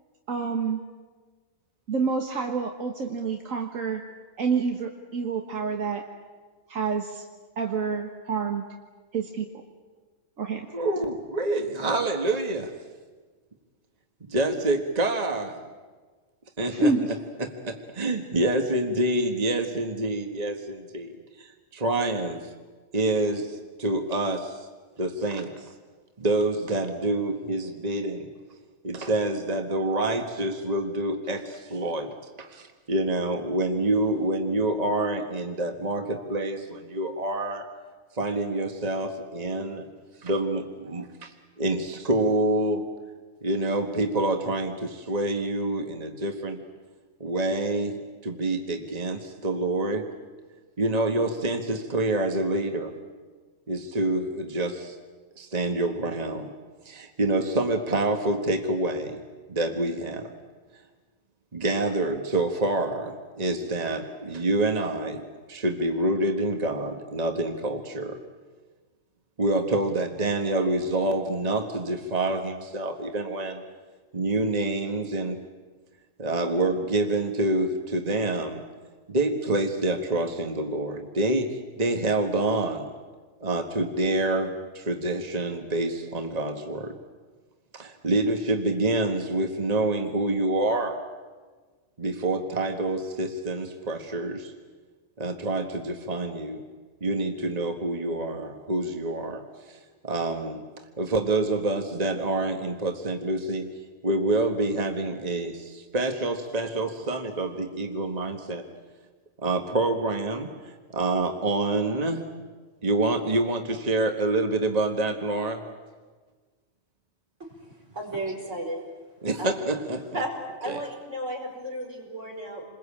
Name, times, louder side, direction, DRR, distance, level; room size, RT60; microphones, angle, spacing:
voice 1, 0.3-0.8 1.9-4.0 4.4-6.0 6.7-7.2 7.6-8.7 9.1-9.6 10.4-10.7 16.7-17.1, right 4 dB, 85° right, 3 dB, 1.8 m, -28 dB
voice 2, 10.7-12.7 14.3-15.6 16.6-16.9 17.4-21.1 21.4-22.4 22.9-24.6 25.0-25.7 26.2-28.3 28.8-32.1 32.4-37.7 38.1-39.9 40.2-42.9 43.4-46.6 47.2-50.1 50.8-52.9 53.7-55.0 55.4-56.5 56.9-59.2 59.5-60.3 61.5-68.2 69.4-73.6 74.1-75.4 76.2-78.6 79.1-82.9 83.4-86.9 87.7-91.0 92.0-94.5 95.2-96.6 97.0-100.6 101.0-103.7 104.0-108.6 109.4-112.2 112.8-115.6 119.2-120.2 120.7-120.8, right 2 dB, 30° right, 5 dB, 1.6 m, -27 dB
voice 3, 117.9-118.8 119.4-119.5 120.1-120.3 120.6-122.6, right 1 dB, 65° right, 1 dB, 5.2 m, -33 dB
28.0 x 21.5 x 8.7 m, 1.4 s
omnidirectional pair, 1.4 m